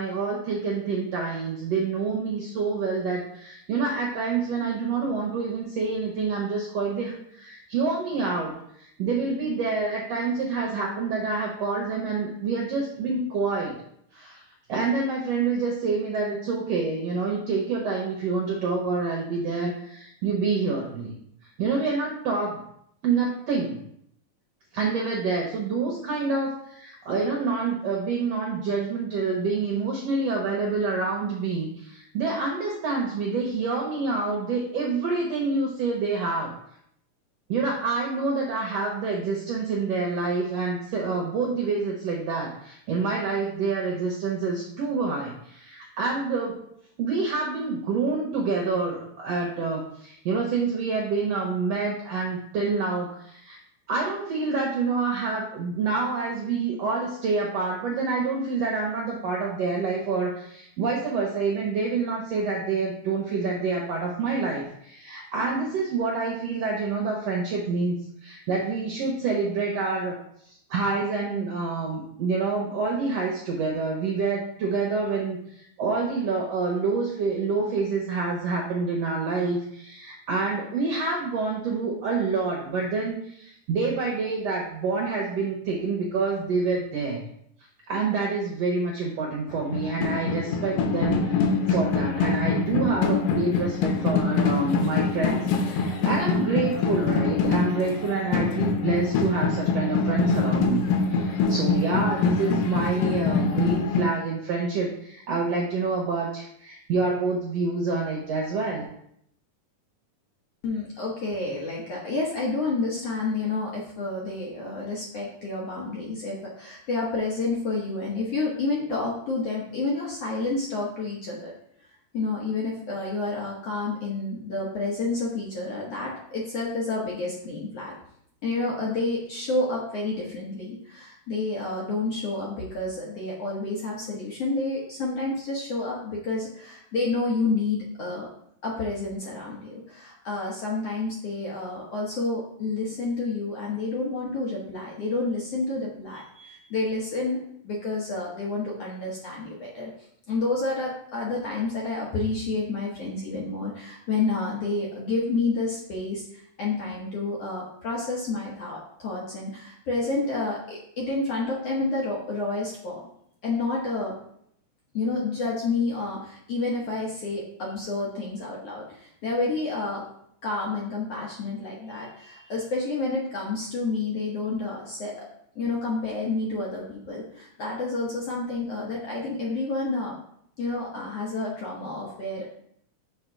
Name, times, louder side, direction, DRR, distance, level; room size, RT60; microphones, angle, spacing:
voice 1, 0.0-13.7 14.1-14.4 14.7-21.1 21.6-22.6 23.0-23.8 24.7-36.5 37.5-46.6 47.0-53.6 53.9-70.2 70.5-87.2 87.9-108.8, right 4 dB, 75° right, -1 dB, 1.5 m, -27 dB
sound 1, 89.5-104.0, left 4 dB, 80° left, 2.4 m, -24 dB
voice 2, 110.6-121.5 122.1-128.0 128.4-138.3 138.6-149.9 150.3-163.0 163.4-164.1 164.9-170.0 170.4-175.2 175.5-180.2 180.6-182.5, left 3 dB, 65° left, -4 dB, 1.7 m, -29 dB
6.3 x 3.9 x 4.6 m, 0.70 s
omnidirectional pair, 4.0 m